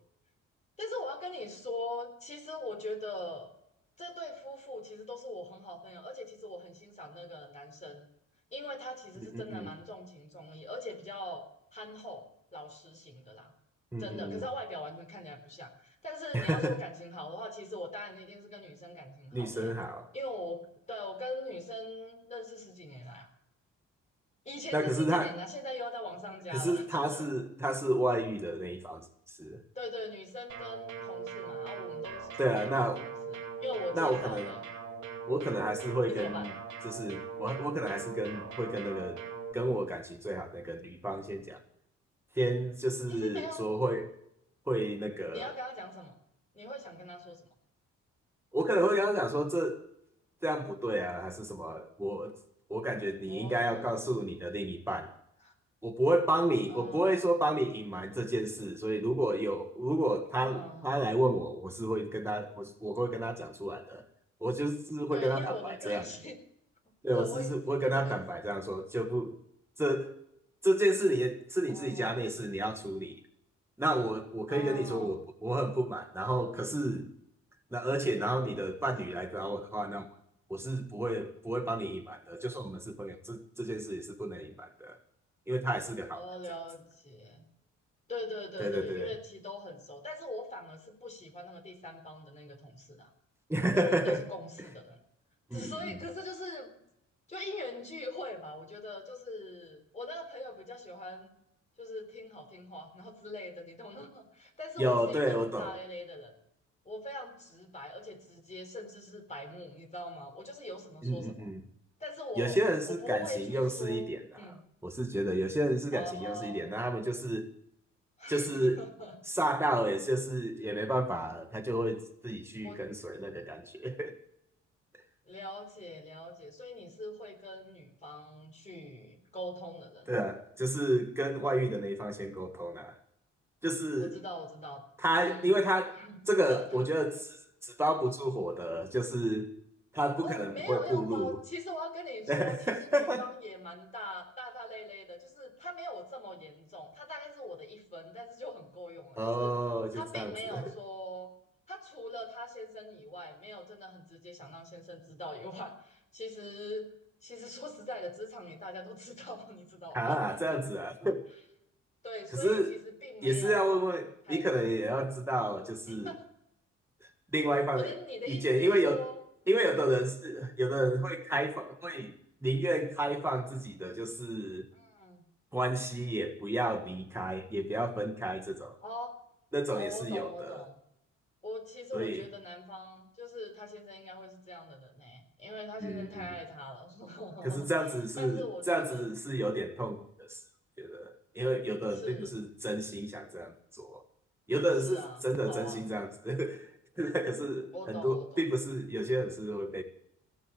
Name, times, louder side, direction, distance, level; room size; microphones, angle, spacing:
voice 1, 0.8-3.5 4.0-8.0 8.5-13.5 14.0-19.8 20.1-23.3 24.4-27.3 29.7-34.6 36.0-36.5 43.1-43.6 45.3-46.1 46.5-47.5 53.3-54.1 55.4-55.5 56.7-57.3 60.4-60.9 65.1-66.4 67.1-67.5 67.8-68.2 71.7-72.2 74.5-75.2 86.2-87.4 88.1-93.1 93.7-95.0 95.5-96.7 97.3-101.4 101.8-106.4 106.9-111.5 112.0-112.6 112.9-114.6 115.9-116.6 118.2-119.2 122.6-122.9 125.3-130.2 134.0-134.8 135.2-135.5 136.0-136.2 136.5-136.9 140.2-149.6 149.9-151.3 151.7-156.9 157.2-160.1 160.5-160.6 162.0-163.6 164.3-164.5 165.9-166.3 167.8-169.2 174.7-175.2 178.8-179.1 179.7-180.8 181.4-189.1 191.9-192.4 194.8-195.9 197.7-198.3, left 1 dB, 25° left, 4.1 m, -42 dB
voice 2, 9.3-9.7 13.9-14.4 16.3-16.7 19.3-20.1 24.7-25.4 26.5-29.6 32.4-33.0 33.9-34.5 35.3-36.5 36.8-39.2 39.5-41.6 42.4-44.2 44.7-45.5 48.5-49.8 50.4-52.3 52.7-55.1 55.8-64.0 64.4-66.1 67.0-69.4 69.8-70.2 70.6-73.2 73.8-77.1 77.7-80.1 80.5-85.0 85.5-86.2 88.6-89.1 93.5-94.2 95.5-95.9 104.8-105.7 111.0-111.6 112.4-114.2 114.8-117.5 118.3-118.8 119.3-124.2 130.1-133.0 133.6-134.2 135.0-136.0 136.3-139.5 139.9-141.4 142.3-143.3 149.2-150.6 159.9-161.2 162.4-162.7 163.2-166.1 167.3-167.9 168.3-169.0 169.5-172.1 172.4-174.7 175.5-178.8 179.5-180.6 181.9-182.2 185.8-186.3 187.4-190.4 190.8-194.0 194.5-196.7 197.0-199.8, right 1 dB, 10° right, 1.8 m, -31 dB
sound 1, 30.5-39.5, right 6 dB, 75° right, 2.6 m, -41 dB
18.0 x 6.4 x 9.7 m
cardioid pair, 90°, 30 cm